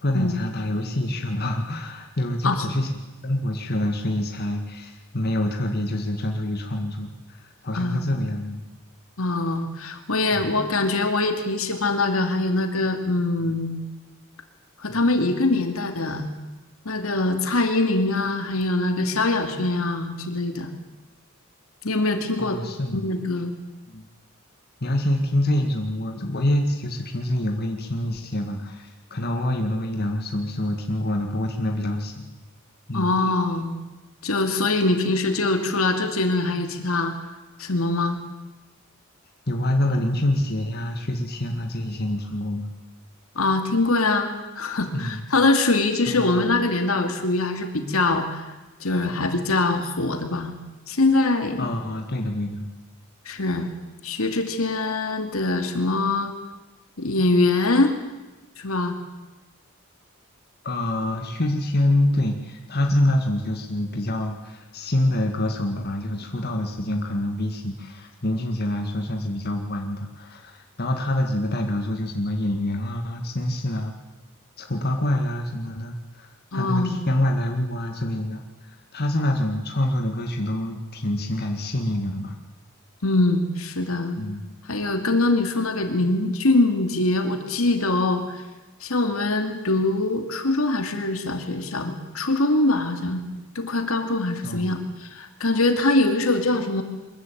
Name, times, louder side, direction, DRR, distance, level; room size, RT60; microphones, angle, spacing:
voice 1, 0.0-8.6 10.3-10.4 13.4-13.6 14.9-15.0 22.4-23.1 23.9-24.1 24.8-32.3 32.9-33.2 39.5-42.7 44.9-45.2 46.1-46.3 51.6-52.7 60.6-73.9 74.6-82.4 84.2-84.4 94.4-94.7, left 1 dB, 50° left, 3 dB, 2.0 m, -26 dB
voice 2, 7.7-8.2 9.2-13.8 14.8-16.3 16.8-20.7 21.8-22.6 22.9-23.5 32.9-33.8 34.2-37.2 37.6-38.2 43.4-48.4 48.8-50.6 50.9-51.7 53.3-53.7 54.0-56.3 57.0-57.9 58.6-59.0 76.5-77.0 83.0-84.2 84.7-88.4 88.8-93.2 93.5-96.8, left 2 dB, 75° left, 6 dB, 2.5 m, -23 dB
23.5 x 14.0 x 9.3 m, 1.1 s
head